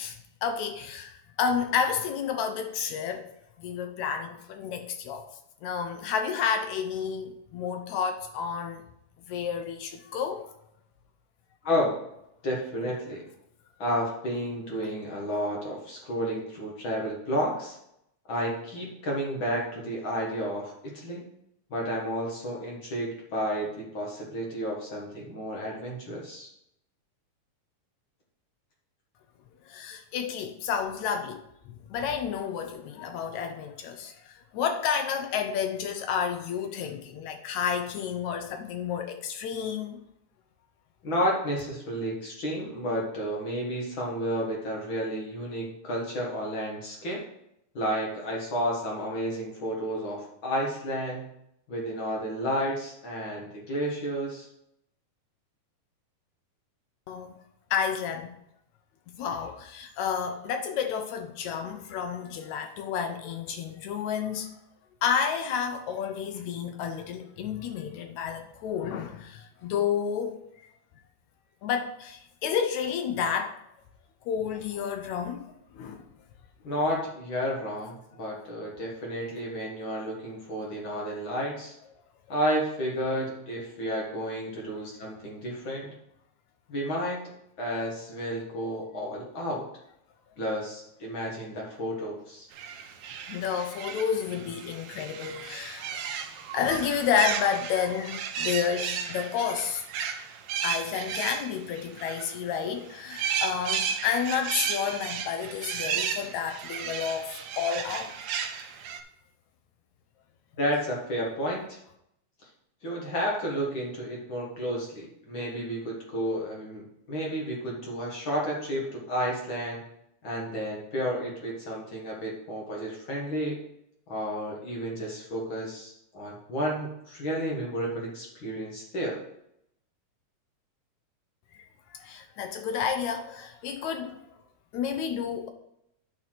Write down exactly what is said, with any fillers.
Okay. Um, I was thinking about the trip we were planning for next year. Um, have you had any more thoughts on where we should go? Oh, definitely. I've been doing a lot of scrolling through travel blogs. I keep coming back to the idea of Italy, but I'm also intrigued by the possibility of something more adventurous. Italy sounds lovely, but I know what you mean about adventures. What kind of adventures are you thinking? Like hiking or something more extreme? Not necessarily extreme, but uh, maybe somewhere with a really unique culture or landscape. Like I saw some amazing photos of Iceland with the northern lights and the glaciers. Iceland. Wow, uh, that's a bit of a jump from gelato and ancient ruins. I have always been a little intimidated by the cold, though. But is it really that cold year round? Not year round, but uh, definitely when you are looking for the northern lights. I figured if we are going to do something different, we might as well go all out. Plus, imagine the photos. The photos would be incredible. I will give you that, but then there's the cost. Iceland can be pretty pricey, right? Um, I'm not sure my budget is ready for that level of all out. That's a fair point. We would have to look into it more closely. Maybe we could go, um, maybe we could do a shorter trip to Iceland and then pair it with something a bit more budget friendly, or even just focus on one really memorable experience there. That's a good idea. We could maybe do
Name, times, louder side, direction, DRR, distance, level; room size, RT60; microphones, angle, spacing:
voice 1, 0.0-3.2 3.6-5.3 5.6-8.8 9.3-10.5 29.7-31.4 31.9-40.0 57.1-57.3 57.7-58.3 59.2-64.5 65.0-70.4 71.6-73.6 74.3-75.4 75.7-76.1 93.3-96.1 96.5-99.8 100.6-108.1 131.9-134.2 134.7-135.5, left 7 dB, 75° left, 6 dB, 1.7 m, -30 dB
voice 2, 12.4-13.2 13.8-17.8 18.3-21.2 21.7-26.5 41.0-47.3 47.7-51.3 51.7-54.5 76.6-81.7 82.3-85.9 86.7-87.2 87.6-89.7 90.4-92.5 110.6-111.8 112.8-119.8 120.2-123.6 124.1-129.2, equal, 45° left, -2 dB, 1.8 m, -31 dB
sound 1, 92.5-102.6 102.9-109.0, right 7 dB, 75° right, 1.7 m, -34 dB
9.0 x 4.5 x 5.8 m, 0.77 s
omnidirectional pair, 3.9 m